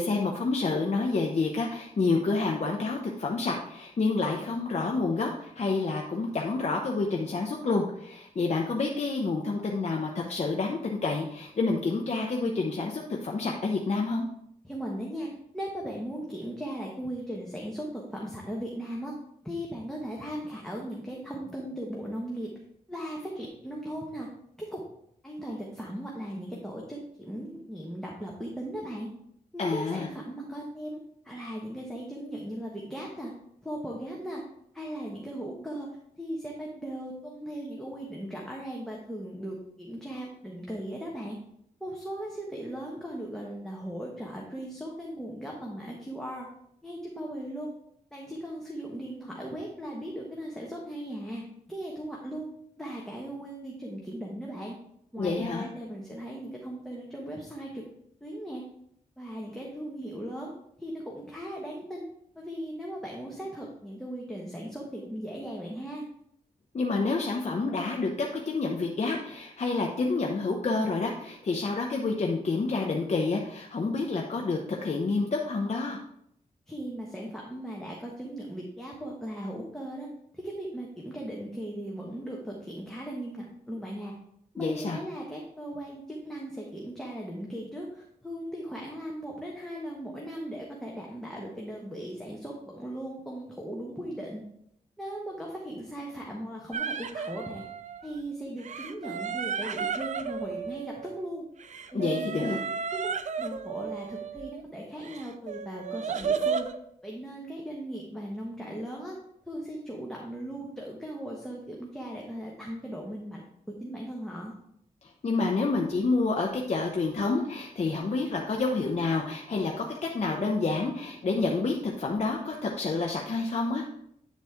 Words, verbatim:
Xem một phóng sự nói về việc á, nhiều cửa hàng quảng cáo thực phẩm sạch nhưng lại không rõ nguồn gốc hay là cũng chẳng rõ cái quy trình sản xuất luôn. Vậy bạn có biết cái nguồn thông tin nào mà thật sự đáng tin cậy để mình kiểm tra cái quy trình sản xuất thực phẩm sạch ở Việt Nam không? Theo mình đó nha, nếu mà bạn muốn kiểm tra lại cái quy trình sản xuất thực phẩm sạch ở Việt Nam á, thì bạn có thể tham khảo những cái thông tin từ Bộ Nông nghiệp và Phát triển Nông thôn nào, cái Cục An toàn thực phẩm hoặc là những cái tổ chức kiểm nghiệm độc lập uy tín đó bạn. Những cái sản À, phẩm mà có tem hoặc là những cái giấy chứng nhận như là Việt Gap nè, Global Gap nè, hay là những cái hữu cơ thì sẽ phải đều tuân theo những cái quy định rõ ràng và thường được kiểm tra định kỳ đó bạn. Một số các siêu thị lớn còn được gọi là hỗ trợ truy xuất cái nguồn gốc bằng mã quy rờ ngay trên bao bì luôn. Bạn chỉ cần sử dụng điện thoại quét là biết được cái nơi sản xuất ngay à, cái ngày thu hoạch luôn và cả cái quy trình kiểm định đó bạn. Ngoài vậy ra hả? thì mình sẽ thấy những cái thông tin ở trong website trực tuyến nè và những cái thương hiệu lớn thì nó cũng khá là đáng tin, bởi vì nếu mà bạn muốn xác thực những cái quy trình sản xuất thì cũng dễ dàng bạn ha. Nhưng mà nếu sản phẩm đã được cấp cái chứng nhận Việt Gáp hay là chứng nhận hữu cơ rồi đó, thì sau đó cái quy trình kiểm tra định kỳ á, không biết là có được thực hiện nghiêm túc không đó? Khi mà sản phẩm mà đã có chứng nhận Việt Gáp hoặc là hữu cơ đó thì cái việc mà kiểm tra định kỳ thì vẫn được thực hiện khá là nghiêm ngặt luôn bạn à. Mình Vậy sao? nhớ là các cơ quan chức năng sẽ kiểm tra là định kỳ trước, thường thì khoảng là một đến hai lần mỗi năm để có thể đảm bảo được cái đơn vị sản xuất vẫn luôn tuân thủ đúng quy định. Nếu mà có phát hiện sai phạm hoặc là không có đạt yêu cầu á bạn thì sẽ được chứng nhận thì phải bị truy và hủy ngay lập tức luôn. Vậy Vì thì được. cái mức độ bộ là thực thi nó có thể khác nhau tùy vào cơ sở địa phương. Vậy nên các doanh nghiệp và nông trại lớn á, thường sẽ chủ động lưu trữ cái hồ sơ kiểm tra để có thể tăng cái độ minh bạch của chính bản thân họ. Nhưng mà nếu mình chỉ mua ở cái chợ truyền thống thì không biết là có dấu hiệu nào hay là có cái cách nào đơn giản để nhận biết thực phẩm đó có thực sự là sạch hay không á?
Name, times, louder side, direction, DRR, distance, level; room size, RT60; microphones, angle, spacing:
voice 1, 0.0-14.2 29.6-30.1 55.2-55.7 66.7-76.0 84.6-85.0 101.9-102.6 115.0-123.8, left 3 dB, 50° left, 0 dB, 0.7 m, -28 dB
voice 2, 14.6-15.3 15.5-19.1 19.4-22.5 22.9-24.3 24.6-24.8 25.2-29.1 29.5-31.0 31.2-33.3 33.6-34.4 34.7-35.9 36.2-41.4 41.8-46.5 46.8-47.7 48.1-51.4 51.7-52.5 52.8-54.8 55.1-57.9 58.2-58.6 59.2-60.5 60.8-62.1 62.3-66.0 76.7-80.1 80.3-84.1 84.5-94.4 95.0-97.6 98.0-101.4 101.9-102.6 102.9-106.7 107.0-109.1 109.4-113.4 113.7-114.5, right 1 dB, 5° left, -3 dB, 1.2 m, -38 dB
sound 1, 96.7-98.2 98.6-101.3 101.6-104.6 105.0-106.8, right 6 dB, 55° right, 0.4 m, -33 dB
9.3 x 4.1 x 3.5 m, 0.72 s
cardioid pair, 75°, 15 cm